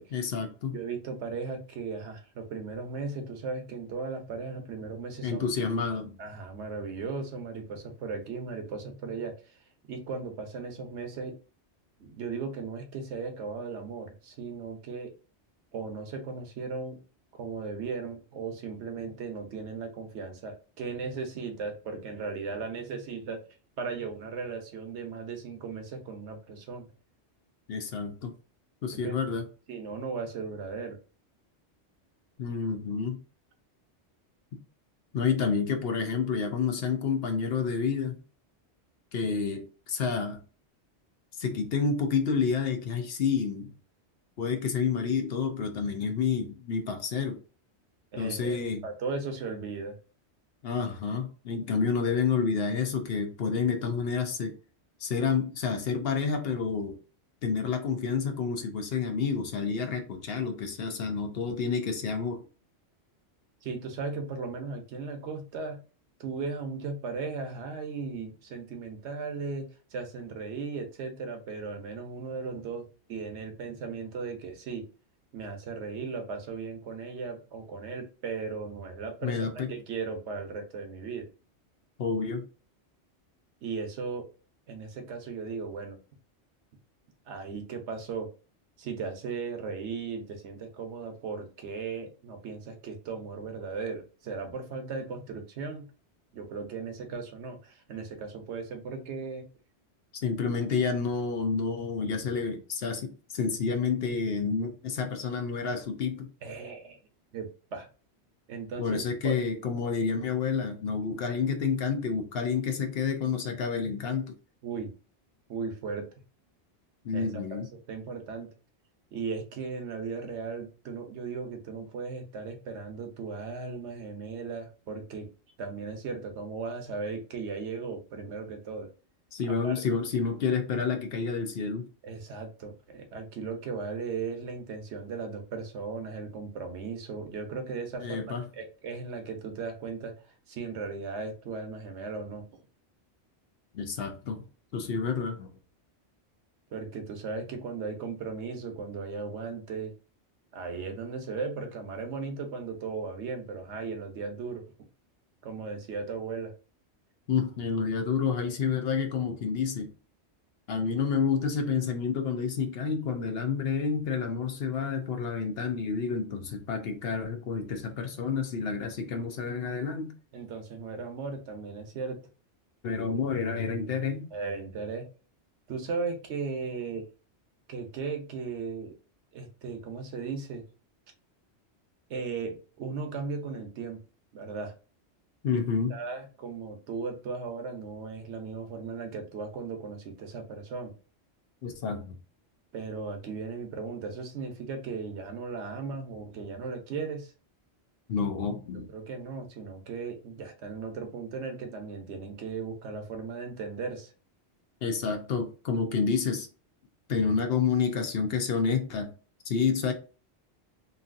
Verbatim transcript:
Exacto. Yo he visto parejas que, ajá, los primeros meses, tú sabes que en todas las parejas los primeros meses son, Entusiasmado. ajá, maravillosos, mariposas por aquí, mariposas por allá. Y cuando pasan esos meses, yo digo que no es que se haya acabado el amor, sino que o no se conocieron como debieron o simplemente no tienen la confianza que necesitas, porque en realidad la necesitas para llevar una relación de más de cinco meses con una persona. Exacto. Pues sí, es Porque verdad. si no, no va a ser duradero. Ujú. No, y también que, por ejemplo, ya cuando sean compañeros de vida, que, o sea, se quiten un poquito la idea de que, ay, sí, puede que sea mi marido y todo, pero también es mi, mi parcero. Eh, Entonces, a todo eso se olvida. ajá, en cambio no deben olvidar eso, que pueden de todas maneras ser, ser, am- o sea, ser pareja, pero tener la confianza como si fuesen amigos, salir a recochar, lo que sea, o sea, no todo tiene que ser amor. Sí, tú sabes que por lo menos aquí en la costa tú ves a muchas parejas, ay, sentimentales, se hacen reír, etcétera, pero al menos uno de los dos tiene el pensamiento de que sí, me hace reír, la paso bien con ella o con él, pero no es la Me da persona pe- que quiero para el resto de mi vida. obvio. Y eso, en ese caso yo digo, bueno, ahí qué pasó. Si te hace reír, te sientes cómoda, ¿por qué no piensas que es tu amor verdadero? ¿Será por falta de construcción? Yo creo que en ese caso no. En ese caso puede ser porque, Simplemente ya no, no, ya se le, o sea, si- sencillamente no- esa persona no era su tipo. eh, epa. Por Entonces, eso es por- que, como diría mi abuela, no busca a alguien que te encante, busca a alguien que se quede cuando se acabe el encanto. uy, uy, fuerte. Esa Ujú. frase está importante. Y es que en la vida real, tú no, yo digo que tú no puedes estar esperando tu alma gemela, porque también es cierto, ¿cómo vas a saber que ya llegó, primero que todo? Si, va- si, Aparte, va- si no quiere esperar a que caiga del cielo. exacto. eh, Aquí lo que vale es la intención de las dos personas, el compromiso. Yo creo que de esa forma Epa, es, es en la que tú te das cuenta si en realidad es tu alma gemela o no. exacto. Eso sí es verdad. Porque tú sabes que cuando hay compromiso, cuando hay aguante, ahí es donde se ve, porque amar es bonito cuando todo va bien, pero hay en los días duros, como decía tu abuela. Mm, en los días duros, ahí sí es verdad que como quien dice, a mí no me gusta ese pensamiento cuando dicen que ay, cuando el hambre entra, el amor se va de por la ventana. Y yo digo, entonces, ¿para qué caro escogiste a esa persona si la gracia es que ambos salgan adelante? Entonces no era amor, también es cierto. Pero amor, era, era interés. Era interés. Tú sabes que, que, que, que, este, ¿cómo se dice? Eh, uno cambia con el tiempo, ¿verdad? Y Ujú. quizás como tú actúas ahora no es la misma forma en la que actúas cuando conociste a esa persona. Exacto. Pero aquí viene mi pregunta, ¿eso significa que ya no la amas o que ya no la quieres? No, Yo creo que no, sino que ya están en otro punto en el que también tienen que buscar la forma de entenderse. exacto. Como quien dices, tener una comunicación que sea honesta. Sí, o sea,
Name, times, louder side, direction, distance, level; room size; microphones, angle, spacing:
voice 1, 0.1-0.8 5.2-6.2 27.7-28.3 28.8-29.5 32.4-33.2 35.1-38.2 39.1-40.4 41.4-43.7 44.4-47.4 48.2-48.8 50.6-54.6 55.0-57.0 57.4-62.4 79.2-79.7 82.0-82.5 100.2-106.3 108.8-114.3 117.0-117.7 129.3-131.9 138.0-138.4 143.7-144.4 144.7-145.5 157.3-159.9 160.7-170.1 172.8-174.3 185.4-186.0 191.6-192.1 198.1-198.9 204.8-206.5 207.1-209.1 209.4-209.9, left 5 dB, 65° left, 0.8 m, -29 dB
voice 2, 0.7-5.4 6.2-9.6 9.9-11.4 12.0-15.1 15.7-17.0 17.3-23.5 23.8-26.9 29.0-29.2 29.7-31.0 48.1-48.6 48.8-49.9 63.6-65.8 66.2-74.8 75.3-81.3 83.6-84.3 84.7-86.0 87.3-88.3 88.8-95.9 96.3-99.5 106.4-107.0 107.3-107.9 108.5-109.4 114.6-114.9 115.5-116.1 117.1-117.6 117.9-118.5 119.1-125.3 125.6-128.9 129.5-129.8 132.0-140.1 140.5-142.4 146.7-149.9 150.5-154.7 155.4-156.5 170.3-172.2 174.3-175.1 175.7-177.0 177.7-178.9 179.3-180.6 182.1-184.0 184.3-184.7 185.5-185.6 185.9-190.9 192.7-197.3 198.9-204.1, right 4 dB, 80° right, 1.0 m, -37 dB
3.0 x 2.6 x 2.5 m
omnidirectional pair, 1.1 m